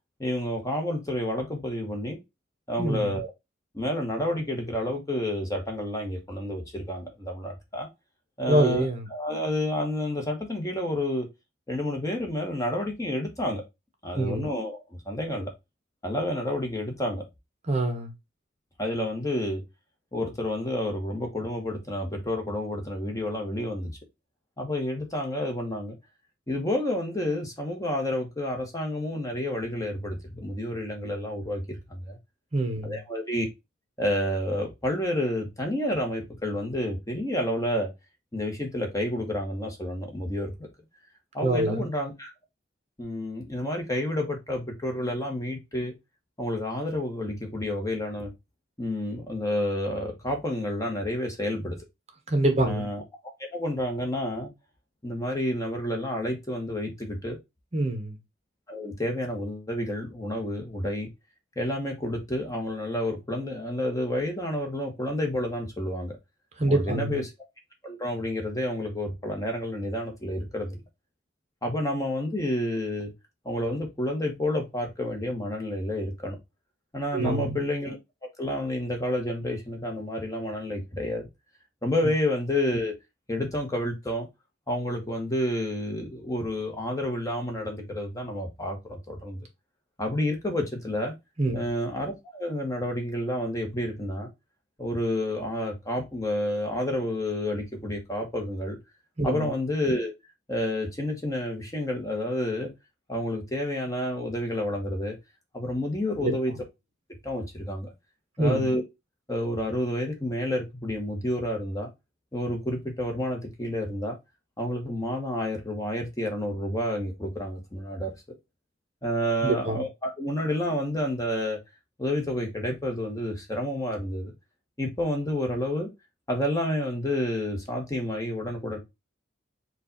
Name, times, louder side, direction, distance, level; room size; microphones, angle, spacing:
voice 1, 0.2-2.2 2.7-3.3 3.7-7.9 8.4-11.3 11.7-13.6 14.0-15.5 16.0-17.3 18.8-19.6 20.1-23.9 24.6-26.0 26.5-32.2 32.8-33.5 34.0-37.9 38.3-40.7 41.3-42.3 43.0-45.9 46.4-48.3 48.8-51.8 52.6-53.0 53.5-54.5 55.0-57.4 58.7-61.1 61.6-66.2 66.7-67.3 67.8-70.8 71.6-73.1 73.4-76.4 76.9-78.0 78.4-81.3 81.8-82.9 83.3-84.3 84.7-89.5 90.0-91.1 91.5-94.3 94.8-98.8 99.2-100.1 100.5-102.7 103.1-105.2 105.5-106.5 107.2-107.9 108.4-108.8 109.3-111.9 112.3-114.2 114.6-118.1 119.0-121.6 122.0-124.3 124.8-125.9 126.3-128.8, left 1 dB, 20° left, 1.0 m, -29 dB
voice 2, 2.8-3.2 8.5-9.1 14.1-14.5 17.7-18.1 32.5-33.0 41.4-41.9 52.3-52.9 57.7-58.1 66.6-67.2 77.1-77.6 91.4-91.7 99.2-99.5 106.2-106.3 108.4-108.7 119.4-119.8, right 1 dB, 35° right, 1.0 m, -25 dB
4.6 x 2.4 x 3.9 m
head